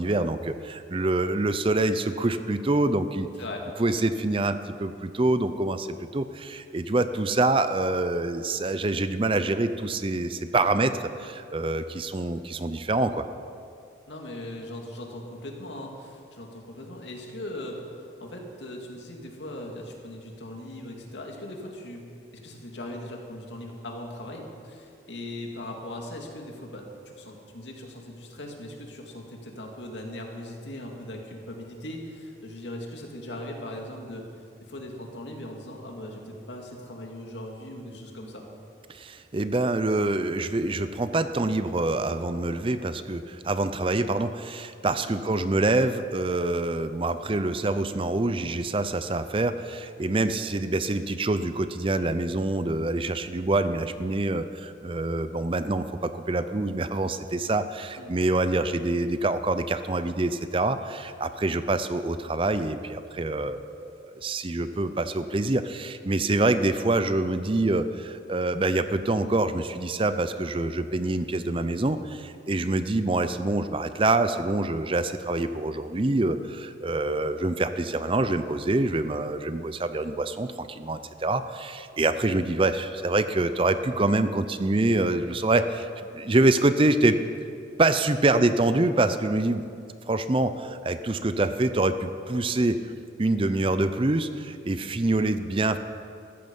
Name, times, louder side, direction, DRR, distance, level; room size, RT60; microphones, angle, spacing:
voice 1, 0.0-3.3 3.8-13.3 38.9-87.2 87.8-89.7 90.1-92.9 93.2-95.8, right 2 dB, 30° right, 11 dB, 0.5 m, -26 dB
voice 2, 14.1-22.0 22.4-34.2 34.6-38.4 45.0-45.2 58.0-58.1 88.2-88.4, left 1 dB, 90° left, 1 dB, 2.3 m, -39 dB
14.5 x 14.0 x 5.4 m, 2.4 s
head